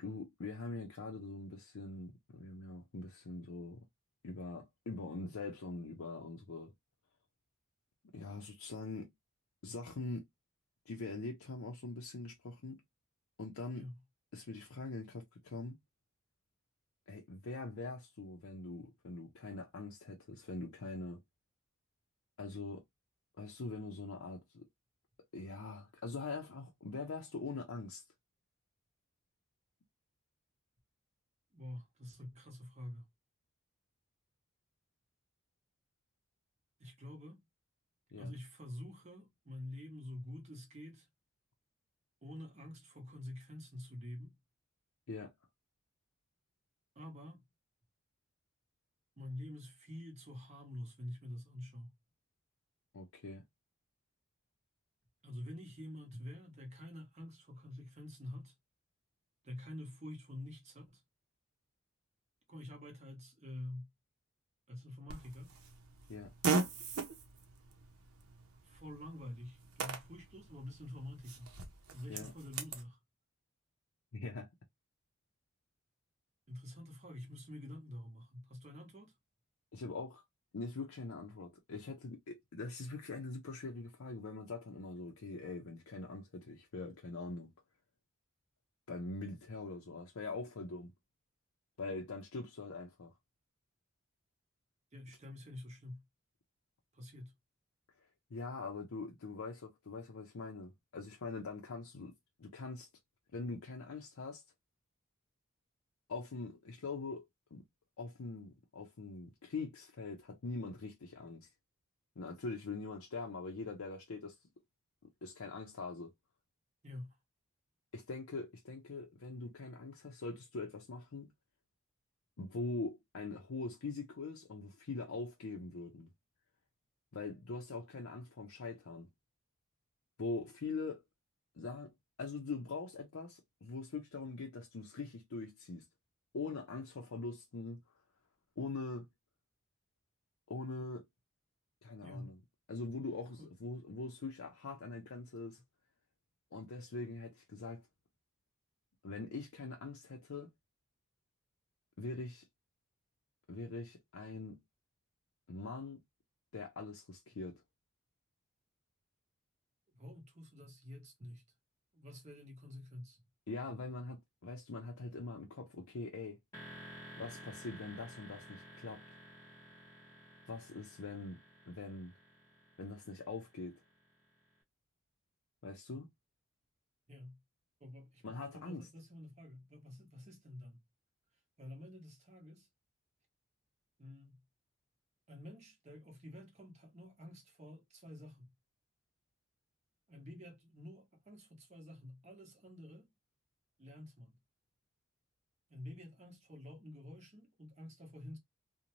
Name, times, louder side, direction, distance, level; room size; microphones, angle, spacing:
voice 1, 0.0-3.8 4.2-6.7 8.1-9.1 9.6-10.3 10.9-12.8 13.4-13.9 14.3-15.8 17.1-21.2 22.4-22.8 23.4-24.7 25.3-28.0 38.1-38.3 45.1-45.3 52.9-53.4 66.1-66.3 72.1-72.3 74.1-74.5 79.7-80.2 80.5-87.5 88.9-90.9 91.8-93.1 98.3-102.1 102.4-102.9 103.3-104.4 106.1-107.2 107.5-107.6 108.0-111.5 112.2-114.4 115.2-116.1 117.9-121.3 122.4-126.1 127.1-129.1 130.2-131.0 131.6-131.9 132.2-135.8 136.3-137.8 138.6-139.1 140.5-141.0 141.8-142.4 142.7-145.6 146.5-147.9 149.0-150.5 152.0-152.4 153.5-154.6 155.5-156.0 156.5-157.6 163.5-166.4 167.2-169.0 170.5-171.4 171.7-172.1 172.8-173.8 175.6-176.1 178.2-178.9, left 3 dB, 75° left, 0.6 m, -43 dB
voice 2, 31.5-33.1 36.8-37.4 38.2-41.1 42.2-44.4 47.0-47.4 49.2-51.9 55.2-58.5 59.4-61.0 62.5-63.9 64.7-65.5 68.6-71.5 71.9-73.0 76.5-79.1 94.9-96.0 96.9-97.3 116.8-117.2 142.0-142.3 143.4-143.5 159.9-161.4 161.9-163.2 177.1-177.4 177.8-180.8 181.6-182.7 184.0-184.4 185.3-188.5 190.1-193.1 193.8-194.4 195.7-198.4, left 1 dB, 30° right, 0.8 m, -48 dB
Fart, 65.1-72.8, right 4 dB, 80° right, 0.7 m, -40 dB
sound 1, 166.5-174.3, equal, 15° left, 1.2 m, -54 dB
2.6 x 2.1 x 2.9 m
head